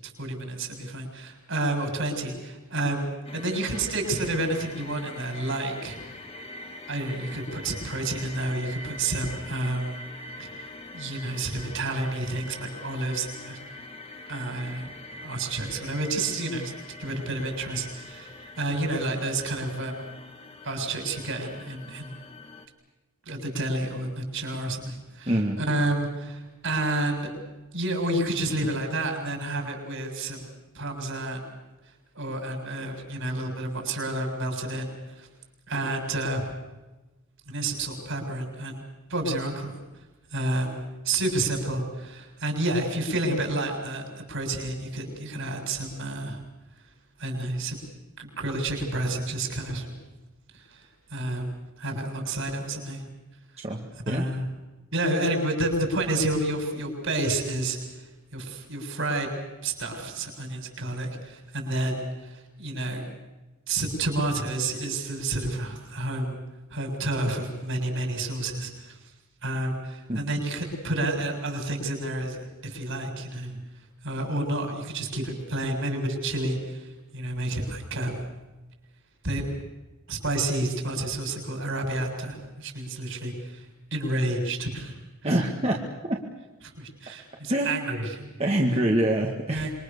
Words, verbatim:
forty minutes, that'd be fine, um, or twenty. Um, and then you can stick sort of anything you want in there, like, I don't know, you could put some protein in there, or you could put some, um, you know, sort of Italian-y things like olives, uh, artichokes, whatever, just, you know, to give it a bit of interest. Uh, you know, like those kind of um, artichokes you get in, in, in at the deli or in the jar or something. Mm. Um, and, you know, or you could just leave it like that and then have it with some Parmesan or, and, uh, you know, a little bit of mozzarella melted in. And, uh, and there's some salt and pepper and, and Bob's your uncle. Um, super simple. And yeah, if you're feeling a bit light the, the protein, you could you could add some, uh, I don't know, some grilled chicken breast and just kind of um, have it alongside it or something. Sure. Yeah. Uh, you know, anyway, the, the point is your, your your base is your your fried stuff, so onions and garlic, and then you know, some tomatoes is the sort of home home turf of many many sauces. Um, and then you could put uh, other things in there if you like, you know, uh, or not. You could just keep it plain, maybe a bit of chili, you know, make it like um, the spicy tomato sauce they call arrabbiata, which means literally enraged. It's angry. Angry, yeah.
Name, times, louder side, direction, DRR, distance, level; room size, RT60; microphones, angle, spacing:
voice 1, 0.0-6.0 6.9-10.0 10.4-10.7 10.9-13.6 14.3-14.9 15.2-20.0 20.6-22.2 23.2-27.3 27.7-30.5 30.7-31.4 32.1-35.3 35.7-36.4 37.5-38.8 39.1-39.7 40.3-46.4 47.2-47.8 48.2-49.9 50.5-53.0 54.1-54.5 54.9-59.3 59.6-63.0 63.7-66.4 66.7-69.0 69.4-72.4 72.6-73.6 74.0-78.3 79.2-79.4 80.1-85.0 85.2-85.3 86.8-88.3 89.5-89.7, right 2 dB, 65° right, 2 dB, 7.2 m, -30 dB
sound 1, 3.2-22.7, left 2 dB, 25° left, 1.9 m, -43 dB
voice 2, 25.3-25.6 53.6-54.3 70.1-70.2 85.2-85.8 86.1-86.2 87.5-87.7 88.4-89.7, right 1 dB, 30° right, 0 dB, 2.1 m, -25 dB
26.5 x 24.0 x 6.9 m, 1.1 s
head